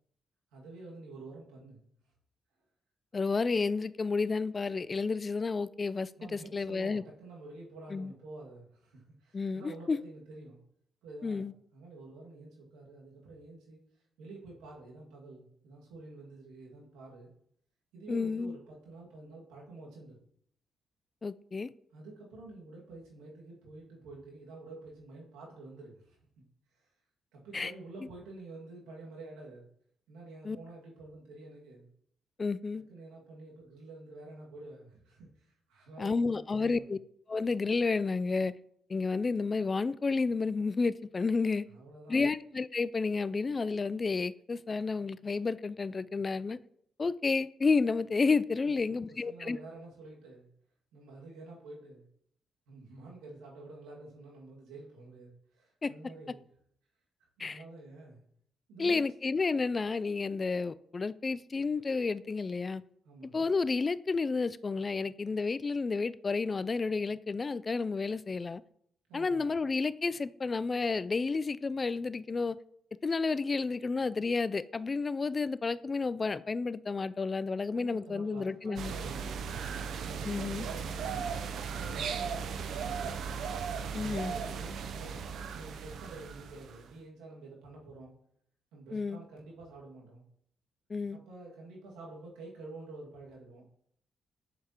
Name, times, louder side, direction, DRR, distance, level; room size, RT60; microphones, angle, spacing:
voice 1, 0.5-1.8 6.2-10.6 11.0-13.8 14.2-17.3 17.9-20.2 21.9-26.5 26.7-26.9 27.3-29.7 30.1-31.9 32.9-36.9 41.7-42.2 48.6-50.5 50.9-52.0 52.7-56.4 57.4-58.2 58.7-59.0 63.0-63.5 69.1-69.6 77.7-79.6 80.0-81.4 81.8-83.4 84.3-88.1 88.7-90.3 91.1-93.7, right 2 dB, 90° right, -2 dB, 2.0 m, -49 dB
voice 2, 3.1-7.0 7.9-8.1 9.3-10.0 11.2-11.5 18.1-18.6 21.2-21.7 27.5-27.7 30.4-30.6 32.4-32.8 36.0-37.0 37.3-38.5 38.9-41.6 42.1-46.6 47.0-49.6 55.8-55.9 57.4-57.6 58.8-62.8 63.3-68.6 69.1-72.6 73.0-78.9 80.2-80.7 83.9-84.3 88.9-89.2 90.9-91.2, left 4 dB, 40° left, 17 dB, 0.3 m, -31 dB
sound 1, 78.8-86.9, right 6 dB, 75° right, 0.5 m, -37 dB
7.8 x 6.8 x 2.9 m, 0.69 s
supercardioid pair, 55°, 0 cm